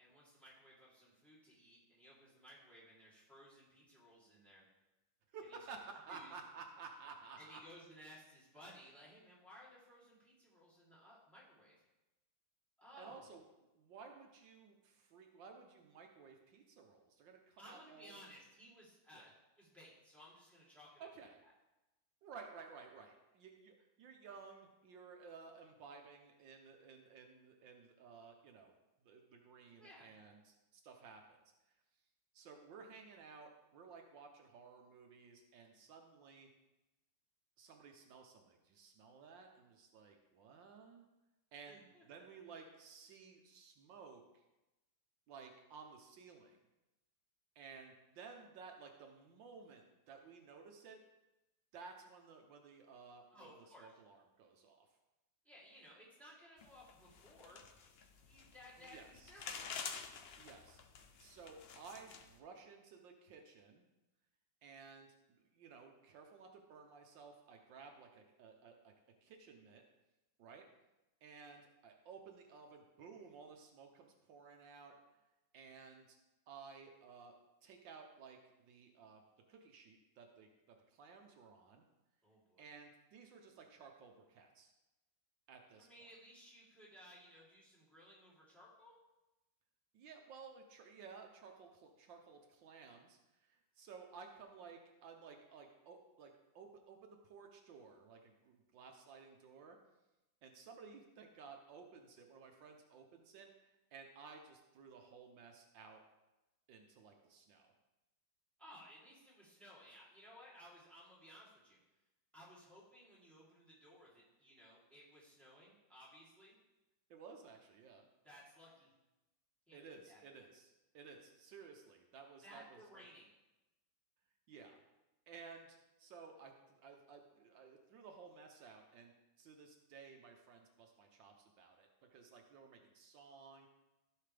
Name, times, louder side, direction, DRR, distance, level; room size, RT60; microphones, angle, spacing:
voice 1, 0.0-4.6 5.5-5.6 6.1-6.3 7.4-11.7 12.8-13.2 17.6-19.3 19.6-21.1 21.4-21.5 29.8-30.2 41.7-42.2 53.3-53.9 55.4-57.6 58.3-59.7 82.2-82.7 85.8-89.0 108.6-111.8 112.3-116.6 118.2-118.9 119.7-120.2 122.4-123.3, equal, ahead, -6 dB, 3.1 m, -59 dB
voice 2, 5.3-7.6 13.0-18.2 19.1-19.2 21.0-21.4 22.2-28.7 29.0-31.2 32.3-36.5 37.6-41.1 41.5-41.8 42.1-44.4 45.3-46.6 47.5-51.0 51.7-54.9 58.8-59.4 60.4-60.8 61.2-63.8 64.6-65.2 65.5-68.9 69.2-69.8 70.4-70.7 71.2-75.0 75.5-76.2 76.5-77.4 77.6-79.2 79.5-81.8 82.6-84.7 85.5-86.1 89.9-99.8 100.4-106.0 106.7-107.7 117.1-118.0 119.7-123.0 124.5-124.8 125.3-133.7, right 5 dB, 75° right, 3 dB, 1.6 m, -56 dB
sound 1, 56.6-62.4, left 6 dB, 85° left, 0.5 m, -50 dB
15.0 x 5.6 x 3.4 m, 1.0 s
omnidirectional pair, 2.0 m